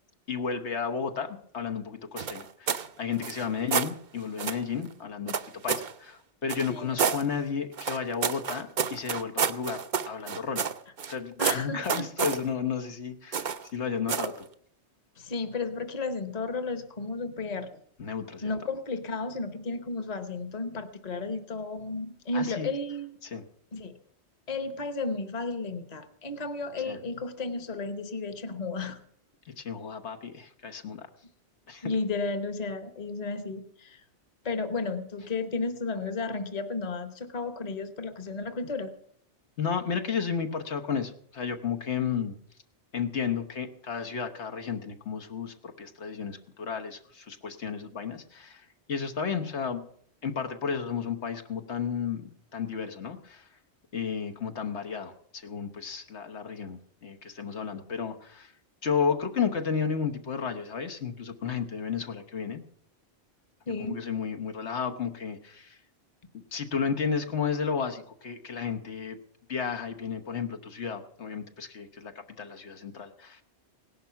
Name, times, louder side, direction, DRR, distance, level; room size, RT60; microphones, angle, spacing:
voice 1, 0.3-5.3 5.6-10.7 11.1-14.5 18.0-18.5 22.3-22.7 23.2-23.4 26.9-27.0 29.4-31.1 31.7-31.9 39.6-42.4 42.9-49.8 50.2-53.5 53.9-58.5 58.8-62.6 63.9-65.8 66.3-69.2 69.5-73.4, left 6 dB, 75° left, 6 dB, 1.5 m, -33 dB
sound 1, 2.2-2.9 3.2-3.9 4.4-4.6 5.3-5.9 6.5-7.2 7.8-11.1 11.4-12.4 13.3-13.7 14.1-14.4, right 6 dB, 50° right, 0.8 m, -29 dB
voice 2, 11.4-12.1 15.2-17.8 18.4-23.2 23.7-24.0 24.5-29.0 31.8-34.0 34.4-38.9 63.7-64.0, left 3 dB, 35° left, 9 dB, 1.2 m, -33 dB
18.0 x 11.0 x 5.8 m, 0.64 s
omnidirectional pair, 1.2 m